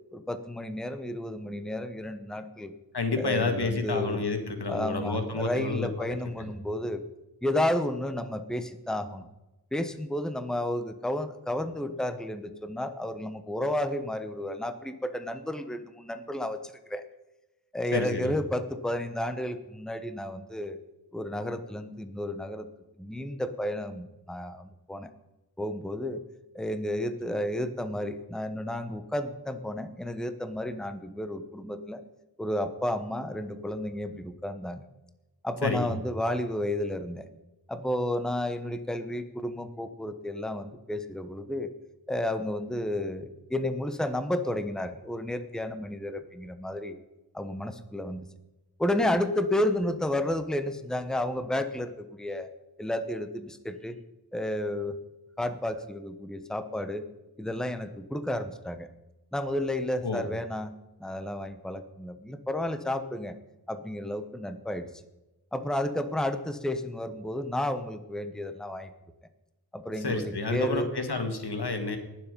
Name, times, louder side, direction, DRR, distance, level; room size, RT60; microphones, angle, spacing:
voice 1, 0.1-2.7 3.2-4.3 4.7-7.0 7.4-9.3 9.7-16.6 16.9-17.0 17.7-20.8 21.1-22.7 23.0-25.1 25.6-26.2 26.5-32.0 32.4-34.9 35.4-37.3 37.7-41.7 42.1-47.0 47.3-48.3 48.8-52.5 52.8-54.0 54.3-55.0 55.4-57.0 57.4-58.9 59.3-60.7 61.0-63.4 63.7-64.9 65.5-68.9 69.7-70.9, left 1 dB, ahead, 10 dB, 1.0 m, -32 dB
voice 2, 2.9-5.9 17.9-18.3 35.6-35.9 60.0-60.3 69.9-72.0, left 3 dB, 80° left, 6 dB, 1.8 m, -29 dB
19.0 x 7.4 x 5.2 m, 1.0 s
wide cardioid pair, 60°, 39 cm